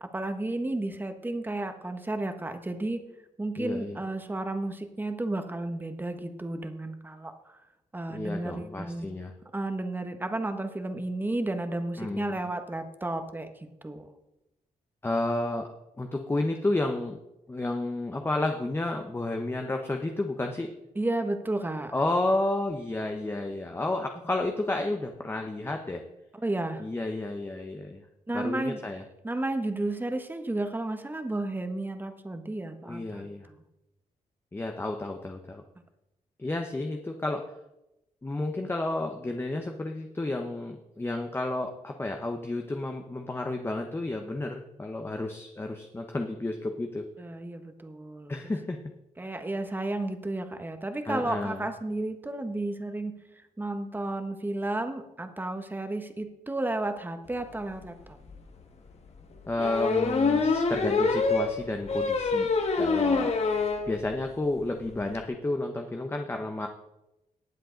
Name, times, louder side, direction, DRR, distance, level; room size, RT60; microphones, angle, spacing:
voice 1, 0.0-3.0 3.4-7.6 7.9-9.1 9.5-13.5 13.8-14.1 20.9-21.9 26.4-26.8 28.3-28.8 29.2-33.6 47.2-48.5 49.2-53.2 53.6-58.2, right 2 dB, 15° right, 7 dB, 1.3 m, -32 dB
voice 2, 3.6-4.0 8.1-9.3 12.0-12.4 15.0-15.7 16.0-17.2 17.5-20.7 21.9-26.0 26.8-28.1 28.3-29.0 32.9-33.5 34.5-35.6 36.4-37.4 38.2-47.1 48.3-48.8 51.1-51.7 59.5-62.5 62.7-63.4 63.9-66.7, left 2 dB, 15° left, 4 dB, 0.9 m, -31 dB
sound 1, 57.8-57.9 58.3-58.4 59.6-63.9 64.3-64.4 64.6-64.7 64.9-65.2, left 4 dB, 50° left, 1.5 m, -25 dB
18.5 x 7.6 x 3.9 m, 0.92 s
cardioid pair, 110°, 14 cm